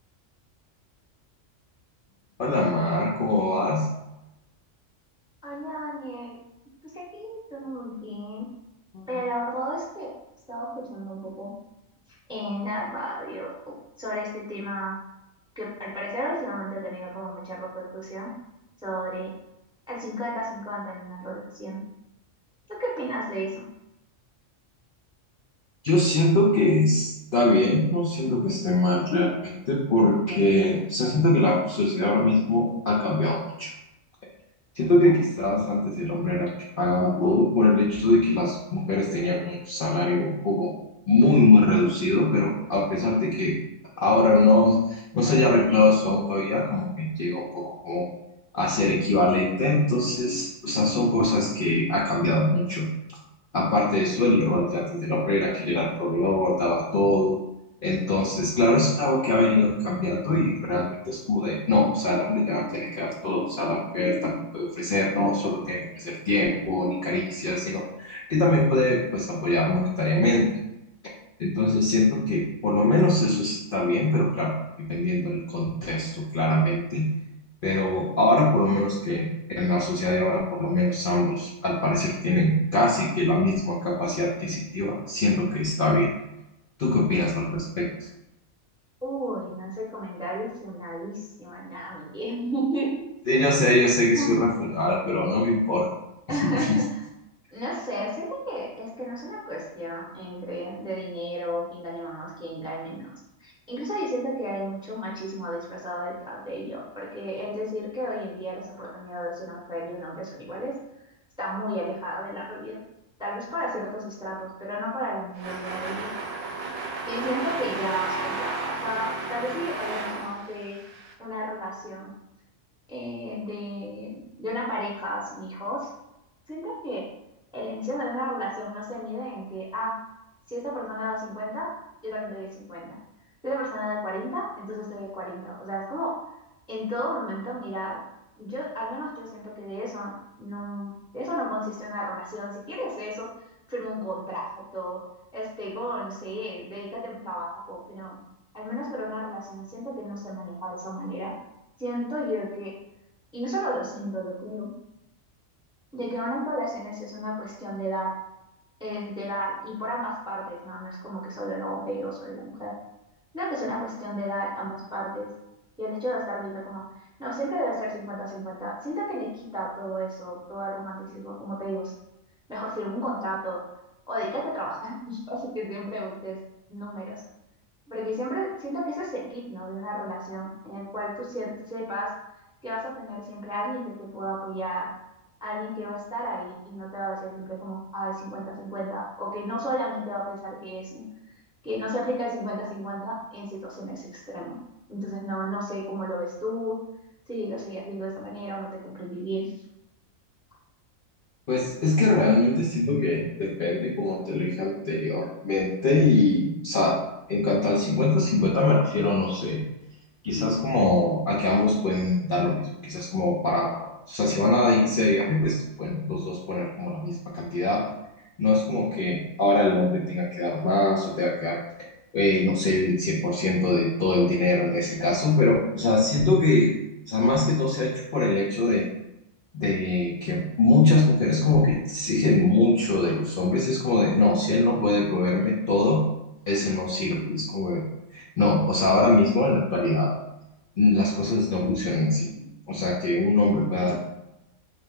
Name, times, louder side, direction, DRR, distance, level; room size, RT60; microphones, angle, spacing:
voice 1, 2.4-3.9 8.9-9.1 25.8-33.7 34.7-40.7 41.1-43.5 44.0-48.1 48.5-52.9 53.5-57.4 57.8-70.5 71.4-77.1 77.6-79.3 79.6-86.1 86.8-88.1 93.3-95.9 96.4-96.8 201.5-207.0 207.3-209.6 210.2-217.9 218.4-221.6 222.1-226.7 227.1-228.8 229.5-236.0 236.5-237.8 238.1-240.1 240.8-242.3 242.7-243.9, left 2 dB, 55° left, -4 dB, 0.6 m, -23 dB
voice 2, 5.4-6.4 6.8-8.5 9.1-10.1 10.5-11.5 12.3-13.5 14.0-15.0 15.6-18.3 18.8-19.3 19.9-21.8 22.7-23.6 89.0-92.9 94.1-94.7 96.3-97.0 97.5-103.1 103.4-110.7 111.4-112.8 113.2-116.1 117.1-120.8 121.2-122.1 122.9-125.9 126.5-127.0 127.5-130.0 130.5-131.7 132.0-132.9 133.4-136.1 136.7-138.0 138.4-143.3 143.7-145.0 145.3-148.2 148.5-151.3 151.8-152.7 153.3-154.7 155.9-158.1 158.8-162.7 163.3-165.3 165.8-171.9 172.5-173.6 174.1-176.4 176.7-177.2 177.9-182.1 182.6-184.9 185.4-191.0 191.6-194.5 194.9-196.8 197.3-199.5, equal, 5° right, -5 dB, 0.7 m, -33 dB
sound 1, 115.4-121.1, right 3 dB, 65° right, 0.9 m, -33 dB
3.2 x 2.4 x 3.5 m, 0.88 s
omnidirectional pair, 1.3 m